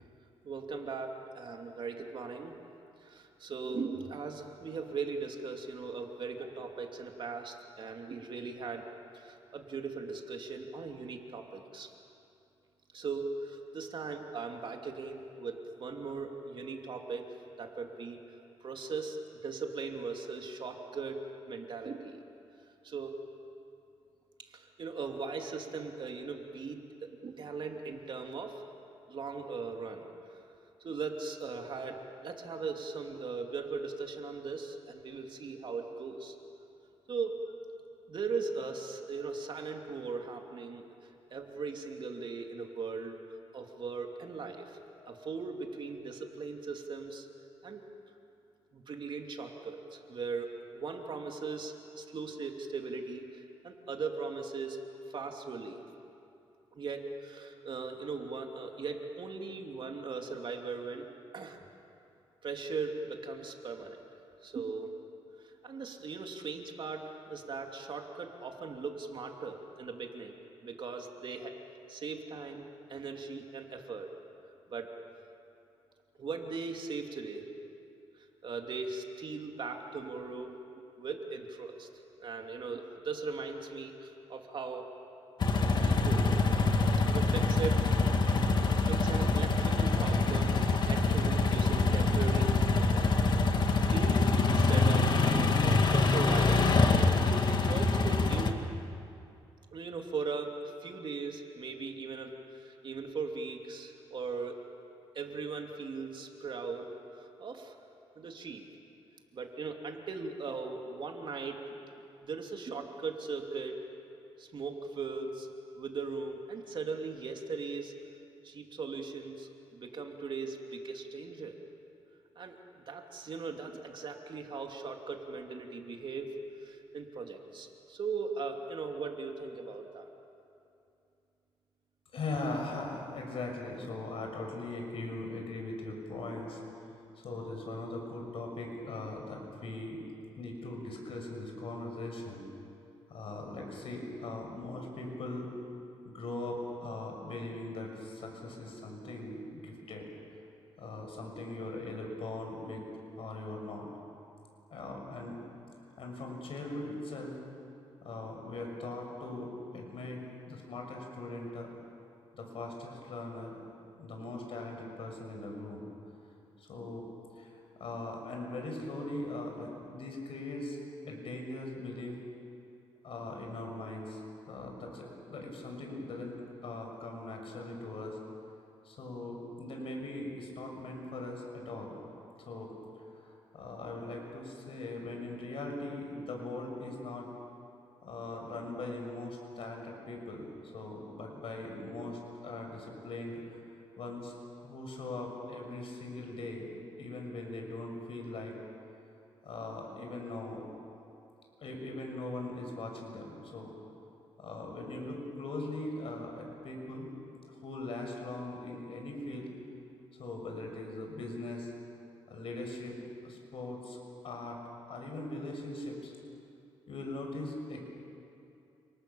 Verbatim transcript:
Welcome back and very good morning. So, as we have really discussed, you know, a very good topics in the past, and we really had a beautiful discussion on unique topics. So, this time I'm back again with one more unique topic that would be process discipline versus shortcut mentality. So, you know, a wise system, uh, you know, beat talent in term of long uh, run. So let's uh, had let's have a, some uh, beautiful discussion on this, and we will see how it goes. So there is a s- you know silent war happening every single day in a world of work and life. A war between disciplined systems and brilliant shortcuts, where one promises slow sta- stability and other promises fast relief. Yet, uh, you know, one uh, yet only one uh, survivor will pressure becomes permanent. So, and this you know strange part is that shortcut often look smarter in the beginning because they ha- save time, energy, and effort. But what they save today, uh, they steal back tomorrow with interest. And you know this reminds me of how people you know, fix it, fix an electrical problem at home using temporary cleaning instead of proper wiring. It works for few, you know, for a few days, maybe even a, even for weeks, or everyone feels proud of the cheap. But you know, until uh, one night, there is a shortcut circuit, smoke fills with the room, and suddenly yesterday's cheap solutions become today's biggest danger. And that's you know that's exactly how shortcut mentality behave in projects. So uh, you know what do you think about that? Yeah, exactly. So I totally agree agree with your points. So that's one of the good topic uh, that we need to discuss in this conversation. Uh, like, see, uh, most people grow up uh, believing that success is something gifted, uh, something you're either born with or you're not. Uh, and and from childhood itself, uh, we are taught to admire the smartest student, uh, the fastest learner, the most talented person in the room. So, uh, and very slowly, uh, like this creates a dangerous belief uh, in our minds, uh, that's it, that if something doesn't uh, come naturally to us, so then maybe it's not meant for us at all. So, uh, I would like to say, when in reality, the world is not uh, run by the most talented people, so but by most uh, disciplined ones who show up every single day, even when they don't feel like, uh, even no e- even no one is watching them. So uh, when you look closely uh, at people who last long in any field, so whether it is a business, a leadership, sports, art, or even relationships, you will notice a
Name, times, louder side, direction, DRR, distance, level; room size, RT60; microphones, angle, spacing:
voice 1, 0.4-2.6 3.0-8.9 9.1-11.9 12.9-17.3 17.6-18.2 18.6-22.2 22.8-23.2 24.5-28.6 29.1-30.1 30.8-36.3 37.1-37.4 38.1-43.1 43.5-44.8 45.1-47.3 47.6-47.8 48.7-54.8 55.1-55.8 56.7-61.1 61.3-61.6 62.4-64.0 64.4-64.9 65.4-70.4 70.6-71.5 71.9-74.1 74.7-74.9 76.2-77.4 78.2-80.6 81.0-81.9 82.2-84.9 85.8-86.3 87.1-88.0 88.9-92.5 93.9-98.7 99.7-104.6 105.1-107.7 108.2-108.6 109.3-111.6 112.2-113.8 114.4-115.5 115.7-117.9 118.4-121.5 122.4-122.6 122.9-126.3 126.6-130.1, right 4 dB, 55° right, 3 dB, 2.9 m, -39 dB
sound 1, 85.4-98.5, left 3 dB, 45° left, 2.0 m, -25 dB
voice 2, 132.1-136.6 137.2-140.0 140.3-142.4 143.1-145.5 146.0-150.1 150.8-152.9 153.2-153.9 154.7-155.4 156.0-157.4 158.0-161.7 162.3-163.6 164.0-165.8 166.6-170.8 171.1-172.1 173.0-174.2 174.5-178.2 178.8-182.0 182.4-182.8 183.1-187.3 188.0-193.6 194.0-196.7 197.0-198.6 199.4-200.6 201.6-203.7 204.4-207.1 207.5-209.5 210.2-211.7 212.3-213.0 213.2-214.6 214.9-216.2 216.9-217.8, left 2 dB, 65° left, 2 dB, 6.6 m, -40 dB
30.0 x 27.0 x 7.1 m, 2.7 s
cardioid pair, 105°, 10 cm